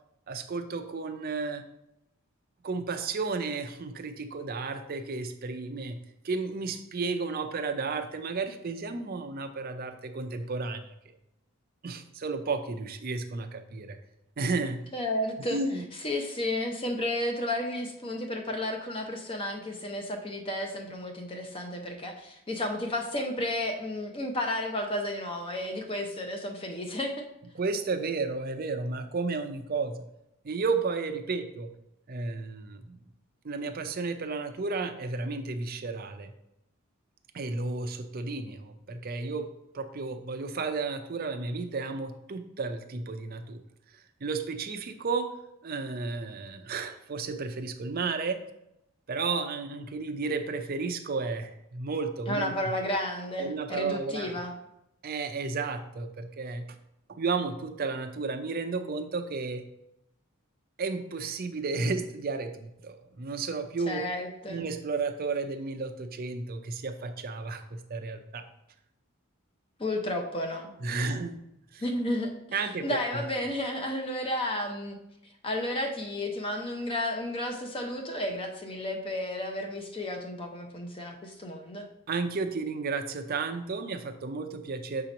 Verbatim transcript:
Ascolto con con passione un critico d'arte che esprime che mi spiega un'opera d'arte, magari pensiamo a un'opera d'arte contemporanea che solo pochi riusci riescono a capire. Certo, sì, sì, sempre trovare gli spunti per parlare con una persona, anche se ne sa più di te, è sempre molto interessante perché, diciamo, ti fa sempre, mhmm, imparare qualcosa di nuovo e di questo ne son felice. Questo è vero, è vero, ma come ogni cosa. E io poi ripeto, ehm, la mia passione per la natura è veramente viscerale e lo sottolineo, perché io proprio voglio fare della natura la mia vita e amo tutta il tipo di natura. Nello specifico, ehm, forse preferisco il mare, però a anche lì dire preferisco è molto, È una molto parola è grande, una è parola grande. riduttiva. Eh, esatto, perché io amo tutta la natura, mi rendo conto che è impossibile studiare tutto. Non sono più Certo. un esploratore del milleottocento che si affacciava a questa realtà. Purtroppo no. Anche Dai, va perché bene, allora mhmm, allora ti ti mando un gra un grosso saluto e grazie mille per avermi spiegato un po' come funziona questo mondo. Anch'io ti ringrazio tanto, mi ha fatto molto piacer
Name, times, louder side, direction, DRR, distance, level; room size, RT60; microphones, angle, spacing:
voice 1, 0.3-1.6 2.6-6.0 6.2-10.9 11.8-14.0 14.4-14.8 15.4-15.9 27.6-30.0 30.4-31.7 32.1-33.0 33.4-36.3 37.3-43.6 43.9-45.3 45.6-48.4 49.1-52.5 53.4-54.3 55.0-56.6 57.1-59.7 60.8-64.0 64.5-68.5 70.8-71.4 71.7-71.8 72.5-73.2 82.1-85.0, right 4 dB, 40° right, 8 dB, 0.5 m, -33 dB
voice 2, 14.9-15.6 16.0-27.3 52.3-54.5 63.9-64.6 69.8-70.7 71.8-75.0 75.4-81.9, left 1 dB, 25° left, 3 dB, 0.6 m, -32 dB
6.8 x 2.9 x 5.1 m, 0.84 s
head